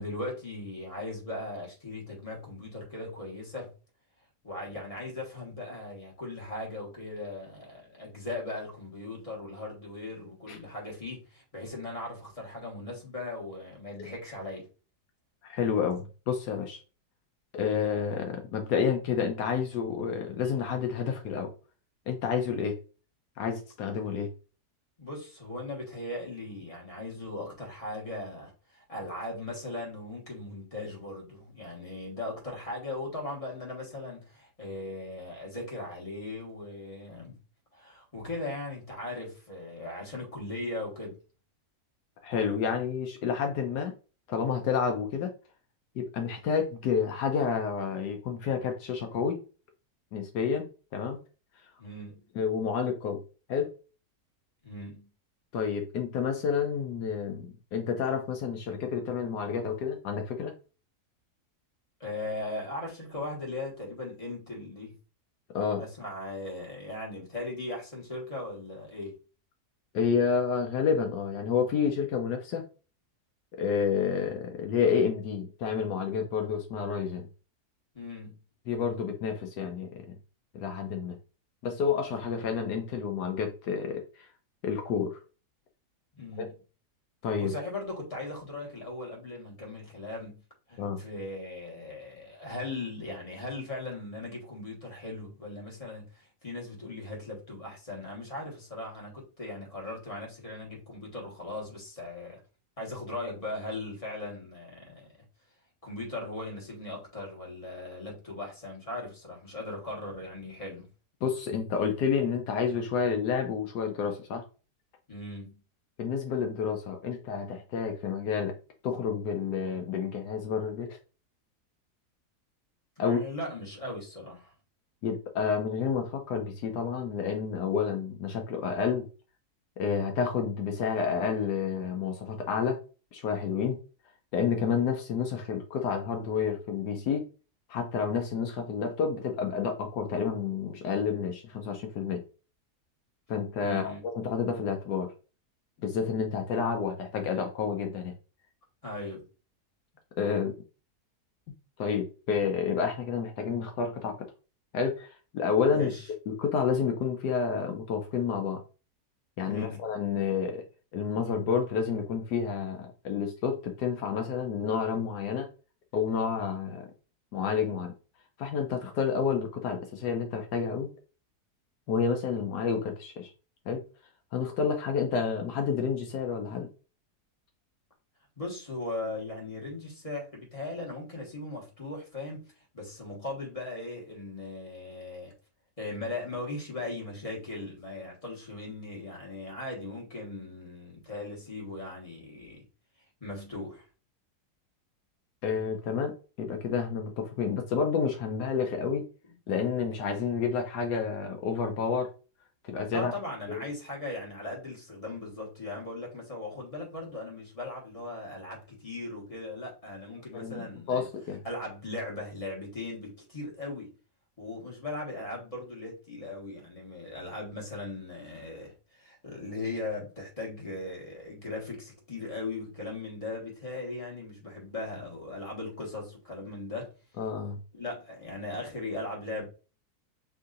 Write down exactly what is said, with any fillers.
دلوقتي عايز بقى اشتري تجميع كمبيوتر كده كويسة. ويعني عايز افهم بقى يعني كل حاجة وكده، اجزاء بقى الكمبيوتر والهاردوير وكل حاجة فيه، بحيث ان انا اعرف اختار حاجة مناسبة وما يضحكش عليا. حلو أوي. بص يا باشا، آه مبدئيا كده أنت عايزه، آه لازم نحدد هدفك الأول. أنت عايزه لإيه؟ عايز تستخدمه لإيه؟ بص، هو انا بيتهيألي يعني عايزه اكتر حاجة العاب مثلا، وممكن مونتاج برضو، يعني ده اكتر حاجة. وطبعا بقى ان انا مثلا آه، اذاكر عليه و... وكده، يعني انت عارف، آه، عشان الكلية وكده. حلو، يعني ش- إلى حد ما طالما هتلعب وكده يبقى محتاج حاجة يكون فيها كارت شاشة قوي نسبيا، تمام. مم. آه، ومعالج قوي. حلو. مم. طيب أنت مثلا، آه، أنت تعرف مثلا الشركات اللي بتعمل المعالجات أو كده، عندك فكرة؟ آه، اعرف شركة واحدة اللي هي تقريبا انتل دي. اه. اسمع، آه، يعني بتهيألي دي احسن شركة ولا ايه؟ هي غالبا اه يعني هو في شركة منافسة، آه، اللي هي اي ام دي بتعمل معالجات برضو اسمها رايزن. مم. دي برضو بتنافس يعني، آه، الى حد ما. بس هو اشهر حاجه فعلا انتل ومعالجات آه، الكور. مم. طيب. وصحيح برضو كنت عايز اخد رايك الاول قبل ما نكمل كلام اه. في هل يعني هل فعلا ان انا اجيب كمبيوتر حلو، ولا مثلا في ناس بتقول لي هات لابتوب احسن. انا مش عارف الصراحه، انا كنت يعني قررت مع نفسي كده ان انا اجيب كمبيوتر وخلاص، بس آه، عايز اخد رايك بقى، هل فعلا آه، كمبيوتر هو يناسبني اكتر ولا لابتوب احسن؟ مش عارف الصراحه، مش قادر اقرر يعني. حلو. بص، انت قلت لي ان انت عايزه شويه للعب وشويه دراسه، صح؟ امم. بالنسبه للدراسه انت هتحتاج في مجالك تخرج بال- بالجهاز بره البيت، او آه لا، مش قوي الصراحه. يبقى من غير ما تفكر بي سي طبعا، لان اولا مشاكله اقل، آه، هتاخد بسعر أقل، آه، مواصفات أعلى بشوية حلوين. لأن كمان نفس نسخ القطع الهاردوير في البي سي، حتى لو نفس النسخة في اللابتوب بتبقى بأداء أقوى تقريبا، مش أقل من عشرين خمسة وعشرين في المية. فأنت امم. لازم تحط ده في الاعتبار، بالذات إن أنت هتلعب وهتحتاج أداء قوي جدا يعني. ايوه. آه، طيب، آه، يبقى إحنا كده محتاجين نختار قطعة قطعة. حلو. أولا ماشي. القطع لازم يكون فيها متوافقين مع بعض. يعني امم. مثلا آه، المذر بورد لازم يكون فيها السلوت بتنفع مثلا لنوع رام معينة، أو نوع آه، معالج معين. فاحنا انت هتختار الأول القطع الأساسية اللي انت محتاجها أوي، وهي مثلا المعالج وكارت الشاشة. حلو. هنختار لك حاجة، انت محدد رينج سعر ولا حاجة؟ بص، هو يعني رينج السعر بيتهيألي انا ممكن اسيبه مفتوح، فاهم؟ بس مقابل بقى ايه؟ ان آه، ما لا- ما واجهش بقى اي مشاكل، ما يعطلش مني يعني، عادي ممكن تهيألي اسيبه يعني مفتوح. آه، تمام، يبقى كده احنا متفقين، بس برضو مش هنبالغ قوي، لأن مش عايزين نجيب لك حاجة اوفر باور تبقى اه زيادة عن طبعا، انا اللزوم. عايز حاجه يعني على قد الاستخدام بالظبط. يعني بقول لك مثلا، واخد بالك برضو انا مش بلعب اللي هو العاب كتير وكده، لا انا ممكن مثلا متوسط يعني. العب لعبه لعبتين بالكتير قوي. ومش بلعب الالعاب برضو اللي هي التقيله قوي، يعني م- العاب مثلا آه، اللي هي بتحتاج آه، جرافيكس كتير قوي والكلام من ده، بيتهيألي يعني مش بحبها، او العاب القصص والكلام من ده. اه. لا يعني اخري العب لعب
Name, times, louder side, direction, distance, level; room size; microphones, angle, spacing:
voice 1, 0.0-3.7 4.4-14.7 25.0-37.4 37.7-41.2 51.8-52.3 54.6-55.1 62.0-64.9 65.8-69.2 77.9-78.4 86.1-86.5 87.4-90.4 90.7-102.4 102.8-105.2 105.8-110.9 115.1-115.6 123.0-124.5 143.6-144.0 148.8-149.2 155.7-156.1 159.4-159.8 178.4-185.3 185.8-192.6 193.2-193.8 202.9-211.1 211.4-213.9 214.4-226.9 227.7-229.4, left 2 dB, 25° left, 1.3 m, -38 dB
voice 2, 15.4-16.8 17.5-21.5 22.1-22.8 23.4-24.3 42.2-43.9 44.3-45.3 46.0-49.4 50.1-50.7 50.9-51.2 52.3-53.2 53.5-53.7 55.5-60.5 65.5-65.8 69.9-72.7 73.5-77.3 78.7-80.0 80.5-81.2 81.6-84.3 84.6-85.2 87.2-87.5 90.8-91.0 111.2-114.4 116.0-118.5 118.8-121.0 123.0-123.2 125.0-129.1 129.8-132.8 133.1-133.8 134.3-137.3 137.7-142.2 143.3-145.1 145.8-148.1 150.2-150.5 151.8-154.3 154.7-155.9 156.3-158.6 159.4-160.6 160.9-165.5 165.9-166.9 167.3-167.9 168.4-170.9 171.9-173.3 173.7-173.8 174.3-176.7 195.4-199.1 199.5-202.1 202.6-203.1 203.5-203.7 210.3-211.4 227.2-227.6, left 6 dB, 85° left, 1.3 m, -29 dB
6.5 x 2.7 x 2.5 m
omnidirectional pair, 1.7 m